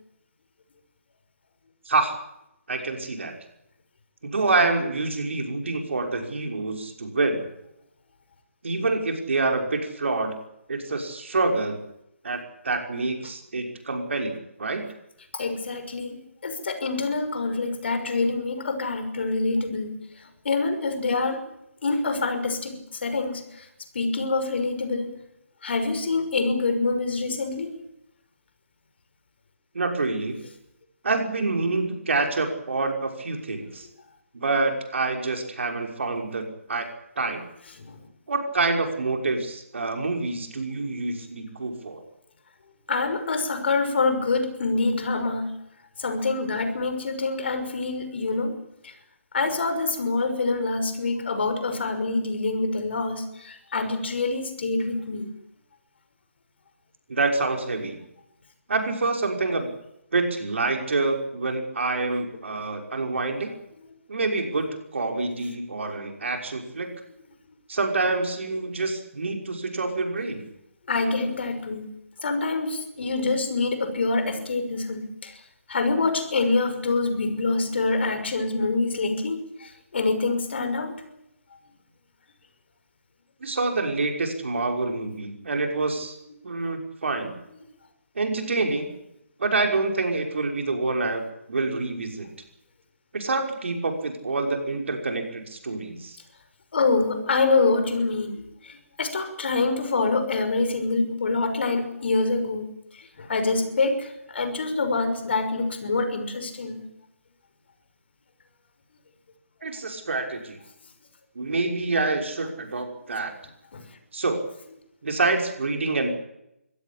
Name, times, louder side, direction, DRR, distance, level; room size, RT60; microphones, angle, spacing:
voice 1, 2.7-3.3 4.2-7.5 8.6-10.3 10.7-11.8 12.2-14.9 29.7-30.4 31.0-33.9 34.3-36.4 36.7-36.9 37.2-37.4 38.3-42.0 57.1-58.0 58.7-59.7 60.1-63.5 64.1-66.9 67.7-70.4 83.4-86.2 86.4-87.3 88.2-88.9 89.4-91.2 91.5-92.3 93.1-96.2 109.6-110.6 111.3-113.3 114.1-114.4 115.0-116.1, right 3 dB, 55° right, 3 dB, 5.8 m, -27 dB
voice 2, 15.3-19.9 20.4-21.4 21.8-23.7 23.9-25.1 25.6-27.7 37.8-38.0 42.9-45.5 46.0-48.5 48.8-48.9 49.3-55.3 70.9-71.9 72.2-75.3 75.7-80.9 96.7-102.7 103.0-106.8 113.7-113.8, left 3 dB, 45° left, 8 dB, 5.9 m, -26 dB
25.5 x 16.5 x 8.8 m, 0.82 s
figure-of-eight pair, 150°, 8 cm